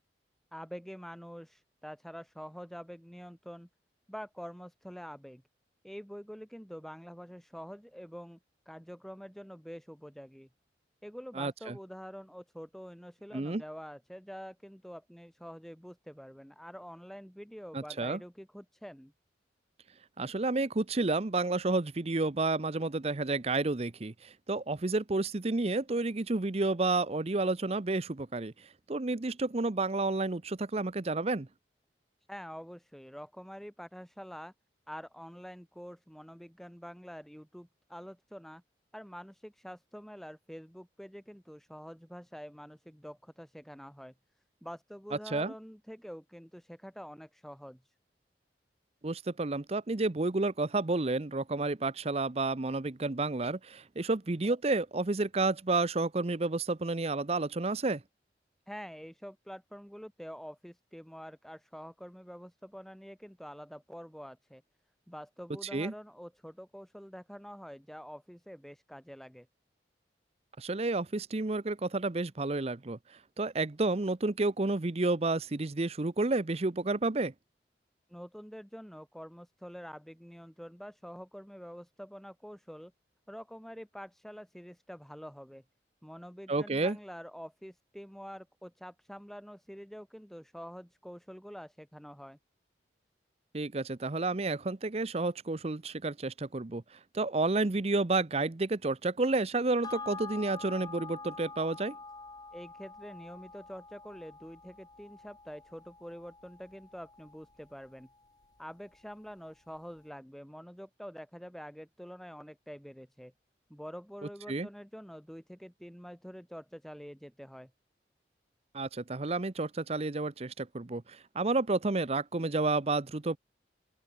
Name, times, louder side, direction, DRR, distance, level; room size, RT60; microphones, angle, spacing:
voice 1, 0.5-3.7 4.1-5.4 5.8-8.4 8.7-10.5 11.0-19.1 32.3-34.5 34.9-38.6 38.9-44.1 44.6-47.9 58.7-64.6 65.1-69.5 78.1-82.9 83.3-85.6 86.0-92.4 102.5-108.1 108.6-113.3 113.7-117.7, equal, ahead, 7.5 m, -46 dB
voice 2, 11.3-11.8 13.3-13.6 17.7-18.2 20.2-31.5 45.3-45.5 49.0-58.0 65.7-65.9 70.6-77.3 86.5-87.0 93.5-102.0 114.5-114.7 118.7-123.4, right 3 dB, 35° right, 0.7 m, -31 dB
sound 1, 99.8-108.6 108.9-109.0, left 4 dB, 25° left, 2.8 m, -47 dB
open air
head